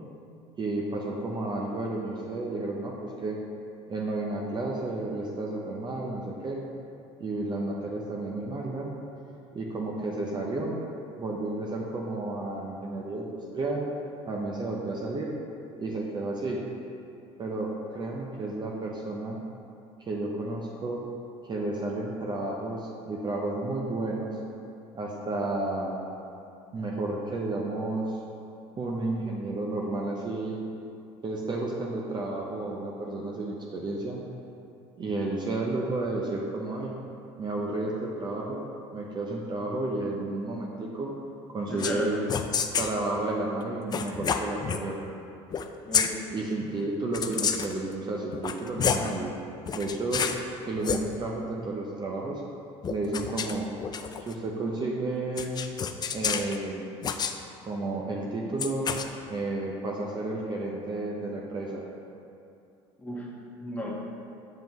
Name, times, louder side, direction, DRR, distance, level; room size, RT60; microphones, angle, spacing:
voice 1, 0.6-3.4 3.9-6.6 7.2-9.0 9.5-10.8 11.2-13.9 14.3-15.3 15.8-16.6 17.4-19.4 20.0-21.0 21.4-24.4 24.9-25.9 26.7-28.2 28.8-30.6 31.2-34.2 35.0-36.9 37.4-38.6 38.9-41.1 41.5-42.2 42.8-45.0 46.3-49.4 49.7-50.3 50.6-52.4 52.9-53.7 54.2-55.6 56.1-56.9 57.6-58.9 59.3-61.8, right 2 dB, 30° right, -1 dB, 0.7 m, -32 dB
voice 2, 41.7-42.1 45.9-46.2 46.6-46.7 63.0-63.3 63.6-63.9, left 1 dB, 10° left, -4 dB, 1.4 m, -35 dB
sound 1, 41.8-42.0 42.3-42.9 43.9-44.8 45.5-45.7 45.9-46.1 47.1-47.8 48.3-49.1 49.7-50.4 50.7-51.0 52.8-54.3 55.4-56.6 57.0-57.3 58.6-59.0, left 6 dB, 30° left, 0.4 m, -29 dB
7.6 x 5.1 x 3.0 m, 2.6 s
supercardioid pair, 85°, 14 cm